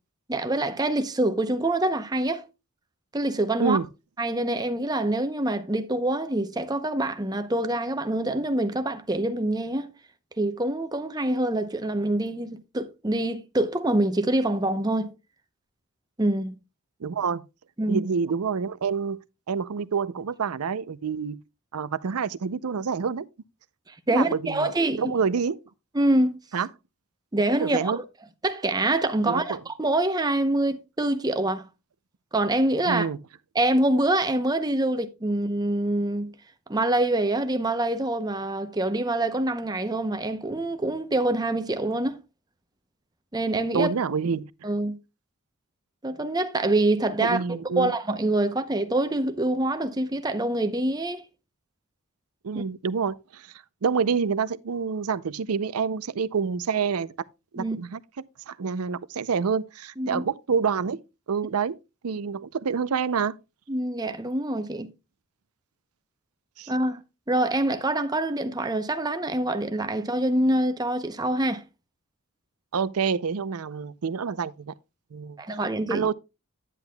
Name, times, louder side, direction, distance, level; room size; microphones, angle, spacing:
voice 1, 0.3-2.4 3.1-3.8 4.2-9.9 10.4-15.1 16.2-16.6 17.8-18.0 23.9-25.1 25.9-26.4 27.3-28.0 28.4-31.7 32.3-33.1 33.5-36.3 36.7-42.2 43.3-43.9 44.6-45.0 46.0-51.2 52.5-52.6 57.6-57.8 60.0-60.2 63.7-64.9 66.7-67.0 67.3-71.6 75.4-76.1, right 1 dB, 20° right, 0.7 m, -25 dB
voice 2, 17.0-17.4 17.9-19.2 19.5-21.4 21.7-23.2 24.1-24.7 25.0-25.6 26.5-26.7 27.6-28.0 29.2-29.6 32.8-33.2 43.7-44.7 47.2-47.9 52.4-53.5 53.8-57.1 57.5-58.0 58.5-61.0 61.3-61.8 62.0-63.4 66.6-66.7 72.7-74.7 75.1-75.4 75.9-76.1, right 6 dB, 85° right, 0.5 m, -27 dB
10.0 x 9.7 x 2.3 m
head